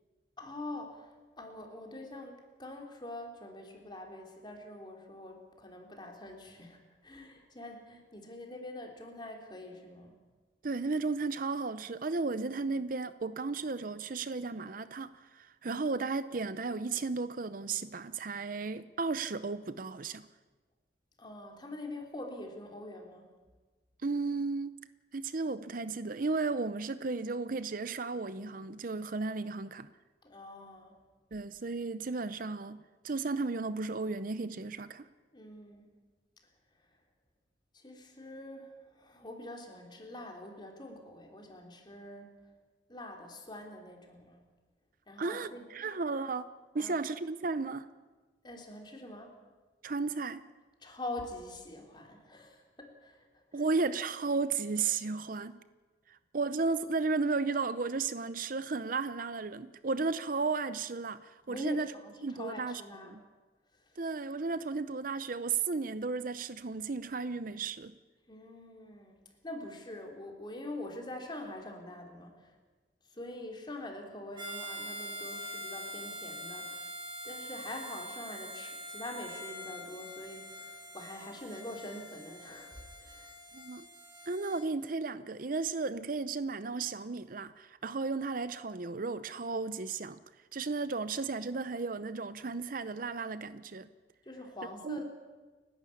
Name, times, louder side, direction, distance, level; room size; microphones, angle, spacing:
voice 1, 0.4-10.2 21.2-23.3 30.2-31.0 35.3-35.9 37.7-42.4 42.9-44.4 45.1-45.9 46.8-47.0 48.4-49.4 50.8-53.6 61.5-63.2 63.9-64.0 68.3-69.2 69.4-72.6 73.1-76.9 77.2-83.3 94.2-95.0, left 1 dB, 25° left, 3.4 m, -45 dB
voice 2, 10.6-20.3 24.0-24.7 25.1-29.9 31.3-35.0 45.2-46.5 46.7-47.8 49.8-50.4 53.5-55.6 56.1-61.9 62.2-63.2 64.0-67.9 83.5-83.8 84.3-90.2 90.5-93.9 94.8-95.0, right 4 dB, 50° right, 0.7 m, -34 dB
Harmonica, 74.4-84.6, equal, 25° right, 4.1 m, -44 dB
30.0 x 11.0 x 8.5 m
head